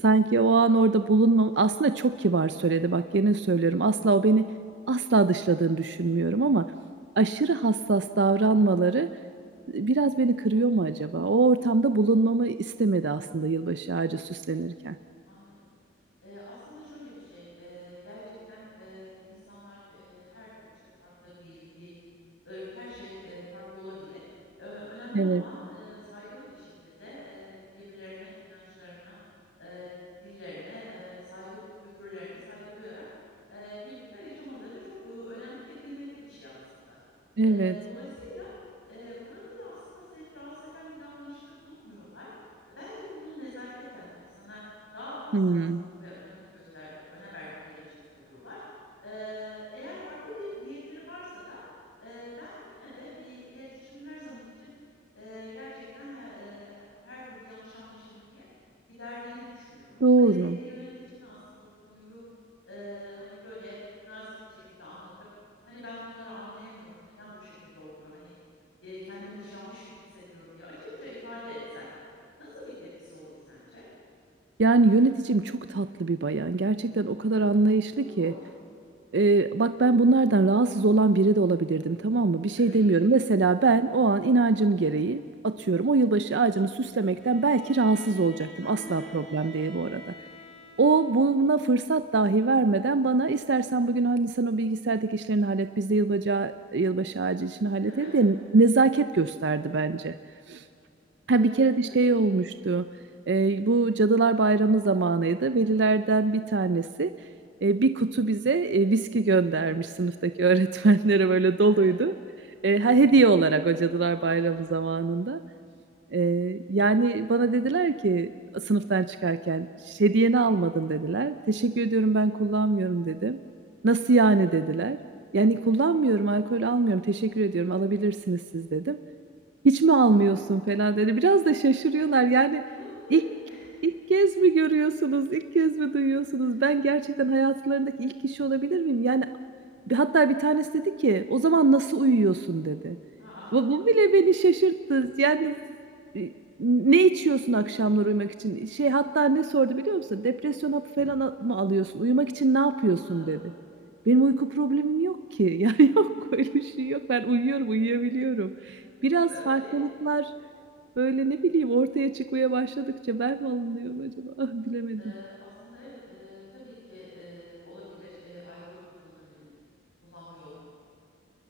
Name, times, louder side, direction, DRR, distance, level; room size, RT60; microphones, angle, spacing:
voice 1, 0.0-4.5 4.9-6.7 7.2-9.1 9.7-15.0 25.1-25.4 37.4-37.8 45.3-45.8 60.0-60.6 74.6-78.3 79.1-90.1 90.8-100.1 100.5-100.6 101.3-102.9 103.3-107.1 107.6-112.1 112.6-115.4 116.1-123.4 123.8-125.0 125.3-129.0 129.6-132.6 133.1-133.2 133.8-139.3 139.9-143.0 143.5-145.6 146.1-146.3 146.6-153.4 154.1-160.3 161.0-165.0, right 3 dB, 70° right, 11 dB, 0.6 m, -23 dB
voice 2, 15.2-15.7 16.2-22.0 22.4-24.2 24.6-29.2 29.6-29.9 30.2-33.0 33.5-37.0 37.4-38.5 38.9-42.3 42.7-44.6 44.9-45.6 46.0-48.6 49.0-51.6 52.0-54.7 55.1-58.4 59.0-62.2 62.7-63.8 64.0-65.3 65.6-68.3 68.8-71.9 72.4-73.8 78.2-78.4 82.6-83.0 88.6-89.1 97.8-98.2 101.3-101.5 101.9-102.1 111.6-111.9 114.1-114.6 124.0-124.2 132.7-133.6 136.4-136.5 143.2-143.6 152.8-153.3 158.7-159.7 165.0-169.5 170.0-170.5, left 1 dB, 85° left, -6 dB, 7.8 m, -45 dB
Bowed string instrument, 87.1-91.4, equal, 5° left, 4.3 m, -46 dB
29.5 x 21.5 x 7.3 m, 2.6 s
head